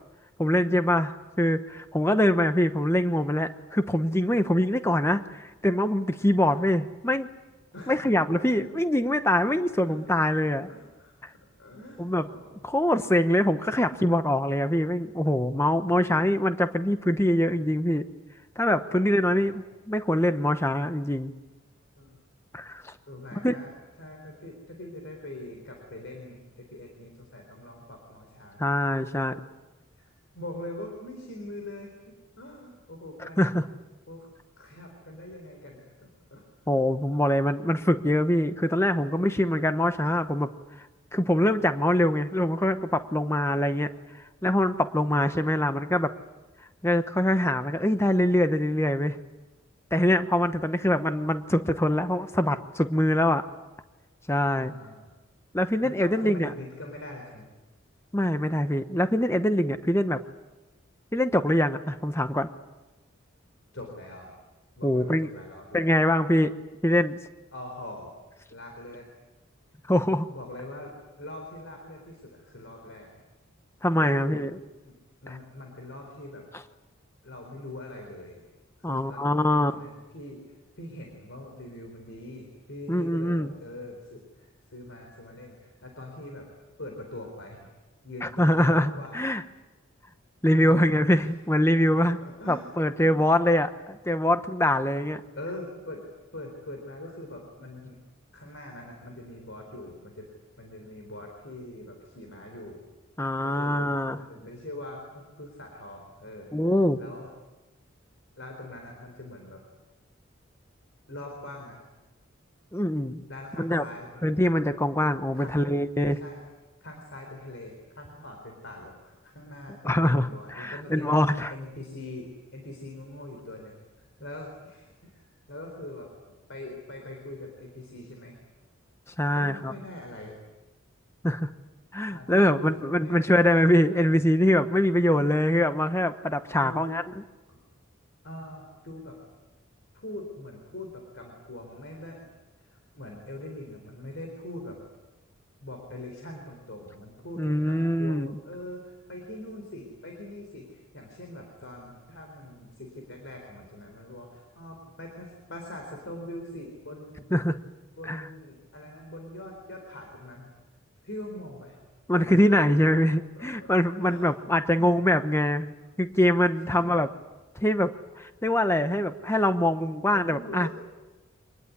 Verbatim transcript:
ผมเล่นเจ็บป่ะคือผมก็เดินไปพี่ผมเล็งหัวมันแล้วคือผมยิงไม่ผมยิงได้ก่อนนะแต่เมาส์ผมติดคีย์บอร์ดไม่ไม่ไม่ขยับเลยพี่ไม่ยิงไม่ตายไม่ส่วนผมตายเลยอ่ะผมแบบโคตรเซ็งเลยผมก็ขยับคีย์บอร์ดออกเลยอะพี่ไม่โอ้โหเมาส์เมาส์ช้านี่มันจะเป็นที่พื้นที่เยอะจริงๆพี่ถ้าแบบพื้นที่น้อยๆนี่ไม่ควรเล่นเมาส์ช้าจริงสงสัยๆพี่ถ้าถ้าพี่ถ้าพี่จะได้ไปกลับไปเล่น เอ พี เอส นี้สงสัยต้องลองปรับเมาส์ช้าใช่ใช่บอกเลยว่าไม่ชินมือเลยโอ้โหขยับกันได้ยังไงกันโอ้ผมบอกเลยมันมันฝึกเยอะพี่คือตอนแรกผมก็ไม่ชินเหมือนกันเมาส์ช้าผมแบบคือผมเริ่มจากเมาส์เร็วไงแล้วผมก็ปรับลงมาอะไรเงี้ยแล้วพอมันปรับลงมาใช่ไหมล่ะมันก็แบบก็ค่อยๆหามันก็เอ้ยได้เรื่อยๆได้เรื่อยๆไปแต่เนี้ยพอมันถึงตอนนี้คือแบบมันมันสุดจะทนแล้วเพราะสะบัดสุดมือแล้วอ่ะใช่แล้วพี่เล่นเอลเดนริงเนี่ยไม่ไม่ได้พี่แล้วพี่เล่นเอลเดนริงเนี่ยพี่เล่นแบบพี่เล่นจบหรือยังอ่ะผมถามก่อนจบแล้วโอ้เป็นเป็นไงบ้างพี่พี่เล่นอ๋อลากเลยโอ้บอกเลยว่ารอบที่ลากได้ที่สุดคือรอบแรกทำไมอ่ะพี่มันเป็นรอบที่แบบเราไม่รู้อะไรเลยอ๋อพี่พี่เห็นว่ารีวิวมันดีพี่เออซื้อมาซื้อมาเองแล้วตอนที่แบบเปิดประตูออกไปยืนรีวิวเป็นไงพี่มันรีวิวป่ะแบบเปิดเจอบอสเลยอ่ะเจอบอสทุกด่านเลยเงี้ยเออเปิดเปิดเปิดมาก็คือแบบมันข้างหน้านะมันจะมีบอสอยู่มันจะมันจะมีบอสที่แบบขี่ม้าอยู่อ่าเป็นชื่อว่าพึกษาทองเออแล้วแล้วตรงนั้นมันจะเหมือนแบบรอบกว้างอืมมันแบบพื้นที่มันจะกว้างๆโอ้เป็นทะเลข้างซ้ายเป็นทะเลข้างขวาเป็นป่าข้างหน้าเป็นบอส เอ็น พี ซี เอ็น พี ซี โง่ๆอยู่ตัวหนึ่งแล้วแล้วก็คือแบบไปไปไปคุยกับ เอ็น พี ซี ใช่ไหมใช่ครับไม่ได้อะไรแล้วแบบมันมันมันช่วยได้ไหมพี่ เอ็น พี ซี ที่แบบไม่มีประโยชน์เลยคือแบบมาแค่ประดับฉากเพราะงั้นดูแบบพูดเหมือนพูดแบบกำกวมไม่ได้เหมือนเอลเดนริงมันไม่ได้พูดแบบบอกดิเรกชันตรงๆมันพูดเออไปที่นู่นสิไปที่นี่สิอย่างเช่นแบบตอนถ้ามันสิบสิบแรกๆของมันใช่ไหมมันบอกอ๋อไปปราสาทสโตนวิลสิบนบนอะไรนะบนยอดยอดผาตรงนั้นพี่ก็มองไปมันคือที่ไหนใช่ไหมมันมันแบบอาจจะงงแบบไงคือเกมมันทำมาแบบให้แบบเรียกว่าอะไรให้แบบให้เรามองมุมกว้างแต่แบบอ่ะ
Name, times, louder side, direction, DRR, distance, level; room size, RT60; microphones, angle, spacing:
voice 1, 0.4-7.3 7.9-10.7 11.2-11.3 12.0-12.3 12.6-18.1 18.6-21.3 22.5-22.9 23.4-23.6 28.6-29.3 33.4-33.6 36.7-40.5 41.1-43.9 44.4-46.1 46.8-49.2 49.9-53.4 54.3-54.7 55.5-56.5 58.1-60.2 61.1-62.5 64.8-65.3 65.7-66.6 66.8-67.2 69.9-70.3 73.8-74.5 78.8-79.7 82.9-83.5 88.2-89.4 90.4-92.2 92.5-95.2 103.2-104.2 106.5-107.0 112.7-113.2 113.6-113.8 114.2-116.2 119.8-121.5 129.2-129.7 131.2-131.5 131.9-137.0 147.4-148.3 157.3-157.6 158.1-158.2 162.1-165.7 166.0-167.1 167.6-167.9 168.2-170.7, left 1 dB, 15° left, 10 dB, 0.9 m, -24 dB
voice 2, 7.7-8.2 8.6-8.8 9.3-10.1 10.4-12.6 19.3-19.5 22.0-22.2 23.1-23.7 24.0-28.7 29.0-29.1 30.0-32.0 32.4-33.4 34.1-36.4 37.1-37.2 43.6-43.9 45.0-45.8 54.5-55.1 55.8-57.5 63.7-64.3 64.8-65.9 67.5-68.1 68.5-69.1 70.3-70.9 71.2-73.1 74.0-74.5 74.8-74.9 75.2-76.5 77.2-78.4 78.8-86.5 86.8-87.7 88.0-89.2 90.5-91.3 91.9-93.3 94.9-95.1 95.4-96.1 96.3-98.0 98.3-100.3 100.6-102.8 103.4-107.3 108.4-109.6 111.1-111.8 113.3-114.5 115.3-115.6 116.1-116.4 116.8-121.1 121.5-126.1 126.5-128.4 129.3-130.4 132.1-133.4 133.9-134.2 136.5-137.0 137.5-137.6 138.2-139.2 139.9-142.2 142.6-144.8 145.6-157.3 158.0-160.5 161.0-161.8 162.1-162.6 162.9-163.0 163.4-164.4 164.7-164.9 166.6-167.0 170.1-170.7, left 1 dB, 65° left, 2 dB, 4.3 m, -42 dB
25.0 x 20.0 x 9.7 m, 1.1 s
head